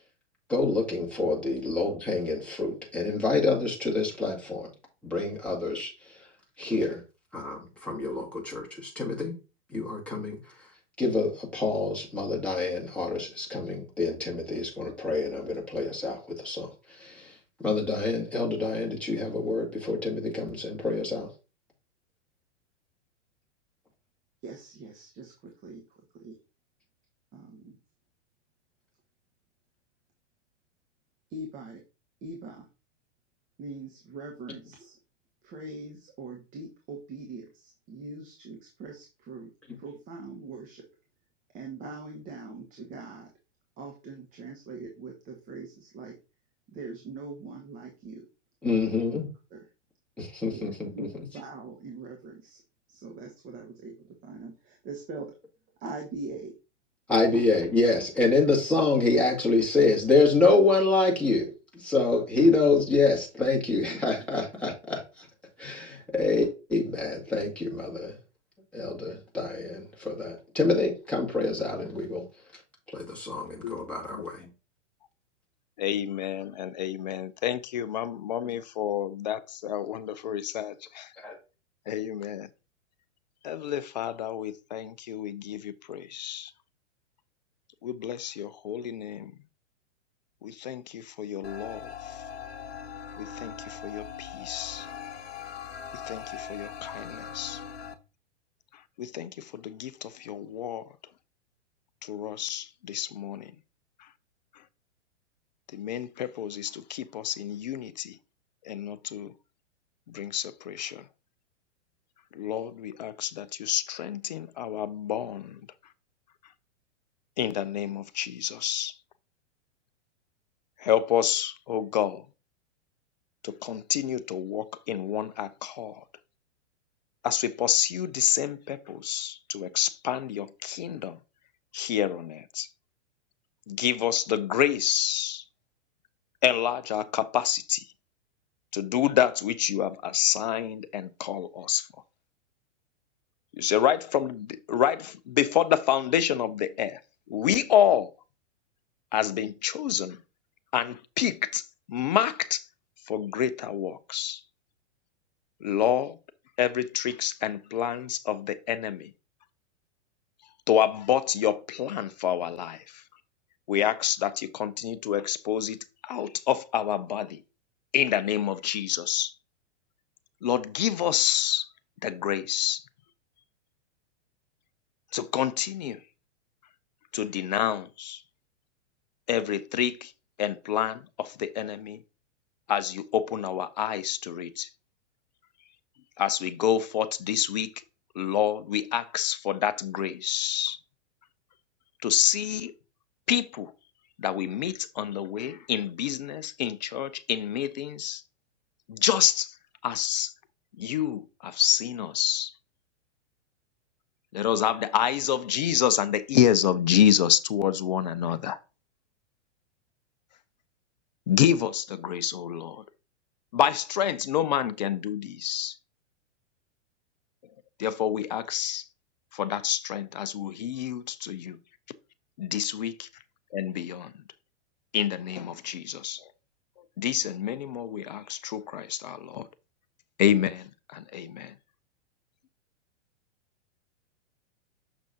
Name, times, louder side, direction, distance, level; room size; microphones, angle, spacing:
voice 1, 0.5-4.7 5.0-6.3 6.6-7.0 7.3-9.4 9.7-10.7 11.0-21.3 48.6-49.3 50.2-51.1 57.1-65.3 65.6-68.2 68.7-72.3 72.5-72.6 72.9-74.5 81.2-81.4, left 3 dB, 5° left, 2.0 m, -27 dB
voice 2, 24.4-25.8 26.1-26.4 27.3-27.8 31.3-31.8 32.2-32.6 33.6-34.9 35.4-39.5 39.8-40.8 41.5-43.3 43.8-46.1 46.7-48.2 49.5-49.6 50.5-50.7 50.9-52.6 52.9-55.3 55.8-56.5 57.3-57.4 63.9-64.0, right 3 dB, 25° right, 1.2 m, -42 dB
voice 3, 75.8-81.1 81.9-82.5 83.4-86.5 87.8-89.3 90.4-92.2 93.2-94.9 96.0-97.6 99.0-100.9 102.0-103.5 105.7-108.2 108.6-109.3 110.1-111.0 112.3-115.6 117.4-118.9 120.8-122.2 123.4-126.0 127.2-131.2 131.7-132.7 133.7-135.4 136.4-137.9 138.7-141.9 143.5-147.0 147.3-148.1 149.1-150.2 150.7-152.7 153.1-154.4 155.6-156.2 156.6-159.1 160.7-163.0 163.7-167.4 167.9-169.3 170.4-171.7 172.0-172.8 175.1-176.0 177.1-178.2 179.3-180.1 180.4-182.0 182.7-184.7 186.2-187.7 188.2-190.8 192.0-192.7 193.3-193.7 194.2-198.2 198.9-199.6 199.8-200.3 200.8-202.5 204.3-208.6 211.3-212.8 213.5-215.8 217.8-218.8 219.3-221.6 222.4-223.1 223.5-224.1 224.9-226.3 227.0-229.5 230.2-231.5, left 11 dB, 40° left, 0.4 m, -28 dB
sound 1, 91.4-97.9, left 7 dB, 55° left, 0.9 m, -40 dB
6.6 x 6.0 x 2.7 m
figure-of-eight pair, 105°, 36 cm